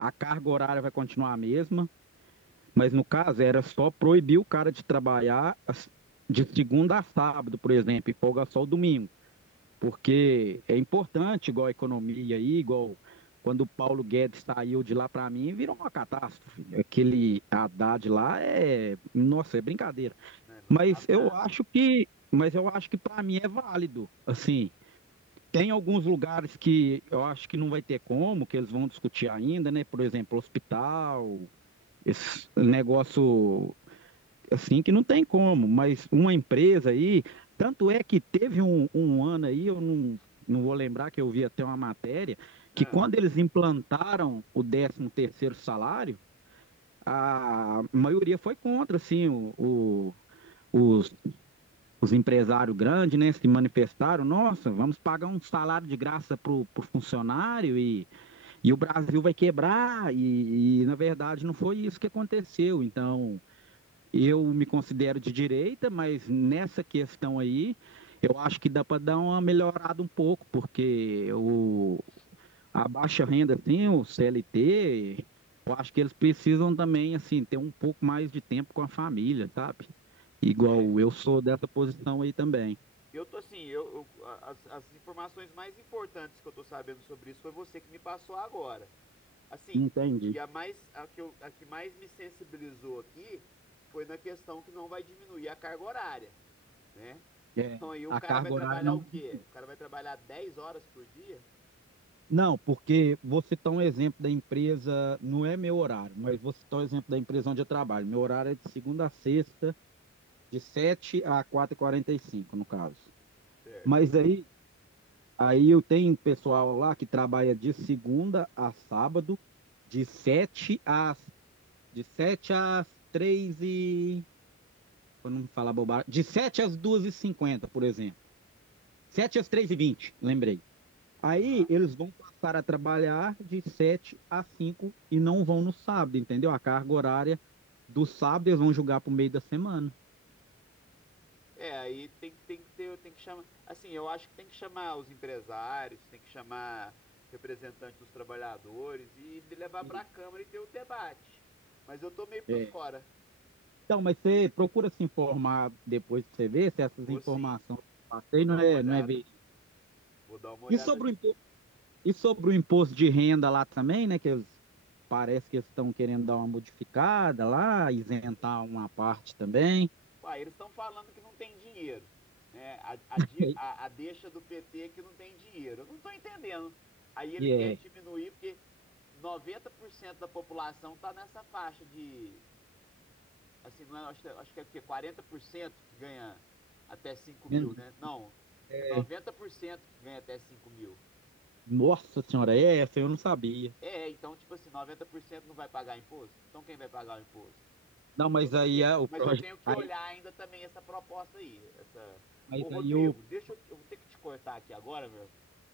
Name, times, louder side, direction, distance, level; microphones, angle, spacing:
voice 1, 0.0-1.9 2.8-5.9 6.3-9.1 9.8-13.1 13.4-20.4 20.7-22.1 22.3-24.7 25.5-30.4 30.7-31.5 32.1-33.7 34.5-40.2 40.5-42.5 42.8-46.2 47.1-50.1 50.4-51.3 52.0-63.4 64.1-72.0 72.7-75.2 75.7-79.7 80.4-82.8 89.7-90.3 97.6-97.8 98.1-99.0 102.3-109.7 110.5-112.9 113.9-114.4 115.4-119.4 119.9-121.2 121.9-122.8 123.1-124.2 125.2-128.1 129.1-130.6 131.2-137.4 138.0-139.9 152.5-152.7 153.9-157.8 158.1-159.2 160.7-161.3 162.0-164.4 165.1-166.6 166.9-169.9 173.2-173.5 177.4-177.7 187.5-187.7 188.7-189.0 191.7-192.0 192.3-193.7 198.2-199.7 202.5-203.1, right 4 dB, 65° right, 0.5 m, -27 dB
voice 2, 20.4-21.5 42.7-43.1 80.6-80.9 83.1-88.9 89.5-89.9 90.3-93.5 93.9-96.3 96.9-97.2 97.8-101.4 113.6-113.9 131.3-131.7 141.6-146.9 147.3-151.4 151.9-153.1 157.0-157.6 158.3-159.2 160.3-161.3 170.2-172.1 172.5-176.8 177.2-178.6 179.1-182.4 183.6-186.4 186.9-188.3 188.8-191.0 193.8-197.5 198.4-202.2 202.6-205.3, equal, 5° left, 4.4 m, -45 dB
head